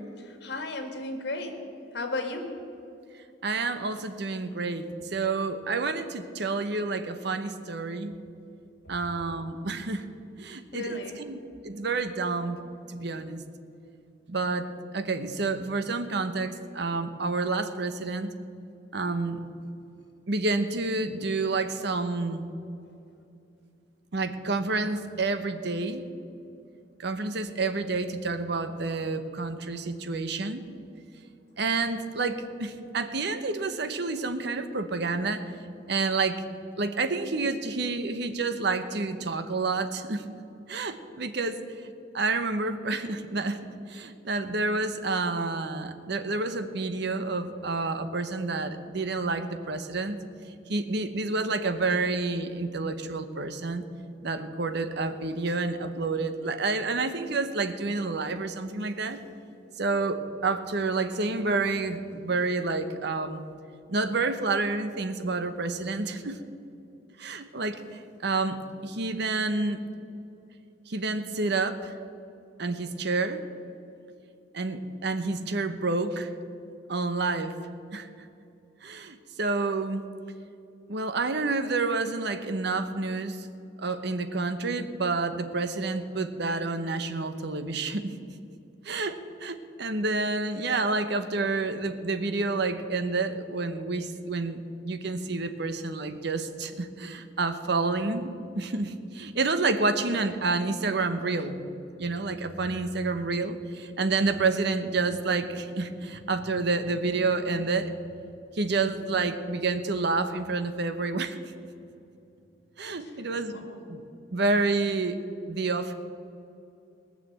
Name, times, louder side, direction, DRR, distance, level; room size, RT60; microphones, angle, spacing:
voice 1, 0.2-1.6 1.9-2.5 8.9-9.1 10.7-11.2 113.0-113.1 113.5-113.8, left 2 dB, 65° left, 5 dB, 1.8 m, -35 dB
voice 2, 3.4-8.1 8.9-10.1 10.4-11.4 11.6-12.6 12.9-13.4 14.3-14.7 14.9-18.3 18.9-19.4 20.3-22.4 24.1-26.0 27.0-30.6 31.6-35.4 35.9-36.4 36.8-40.2 40.7-43.6 43.9-50.2 50.7-53.8 54.2-59.2 59.8-63.4 63.9-66.4 67.2-69.8 70.9-72.0 72.6-73.4 74.5-76.3 76.9-77.6 77.9-78.1 78.8-80.1 80.9-83.5 83.8-88.2 88.8-101.7 102.0-107.9 108.5-111.4 112.8-115.2 115.5-115.9, right 3 dB, 65° right, 10 dB, 0.9 m, -29 dB
18.5 x 6.8 x 7.9 m, 2.7 s
head